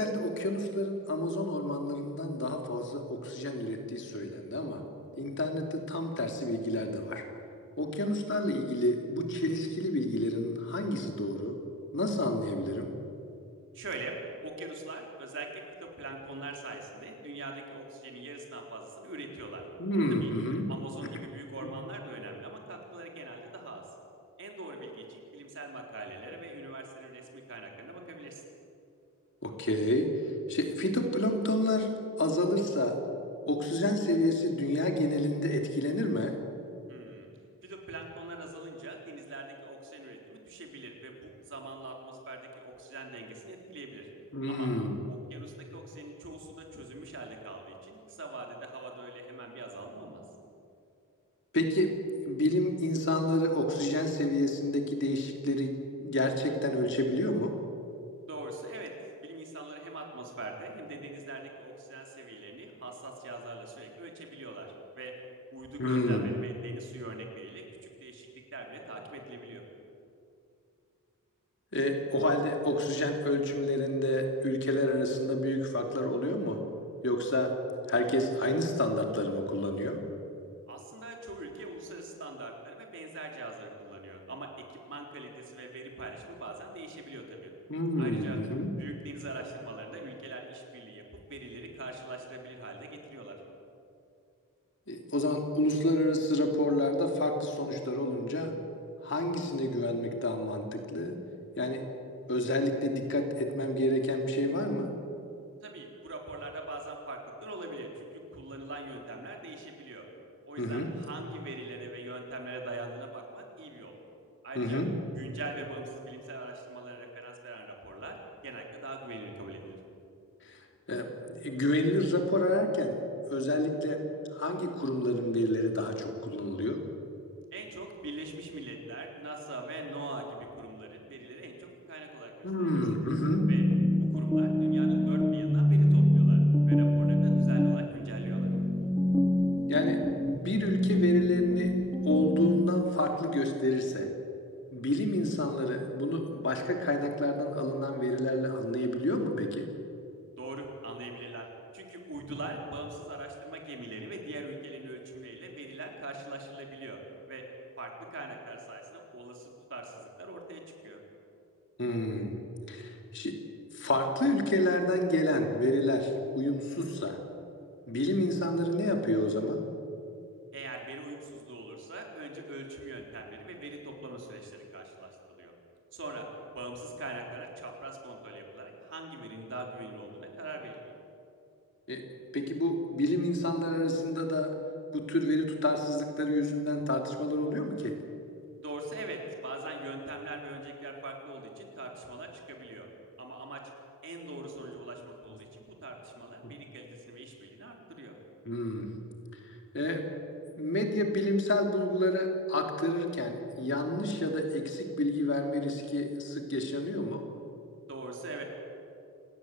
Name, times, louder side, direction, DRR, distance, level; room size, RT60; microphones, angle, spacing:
voice 1, 0.0-4.8 5.2-7.2 7.8-11.6 11.9-12.9 19.8-20.7 21.6-21.7 29.4-30.1 30.5-31.9 32.2-33.0 33.5-36.3 44.3-44.9 51.5-51.9 52.3-55.7 56.0-57.5 65.8-66.3 71.7-76.6 77.0-77.5 77.9-80.0 87.7-88.7 94.9-98.5 99.0-101.1 101.6-101.8 102.3-104.9 110.6-110.9 114.5-114.9 120.5-120.6 120.9-123.0 123.3-126.8 132.4-133.5 139.7-141.7 142.0-144.1 144.7-149.7 161.8-162.4 162.7-163.4 163.7-167.2 167.9-169.6 181.9-182.0 182.3-184.5 184.9-187.9 196.4-196.5 198.4-198.9 199.7-200.0 200.6-207.2, left 1 dB, 55° left, 4 dB, 2.9 m, -29 dB
voice 2, 13.7-19.7 20.1-20.3 20.7-23.9 24.4-28.4 36.9-37.3 37.6-44.1 44.5-44.7 45.1-50.2 58.3-65.2 65.5-69.7 80.7-87.5 88.0-88.4 88.8-93.4 105.6-110.1 110.5-114.0 114.4-114.8 115.2-119.7 127.5-132.9 133.5-133.7 134.0-138.5 150.4-157.0 157.3-157.5 157.8-161.0 170.5-175.5 175.9-180.9 188.6-192.9 193.2-193.7 194.0-198.2 207.9-208.4, right 2 dB, 60° right, 2 dB, 4.0 m, -42 dB
sound 1, 132.9-142.8, equal, ahead, 0.8 m, -26 dB
28.0 x 18.5 x 7.9 m, 2.5 s
head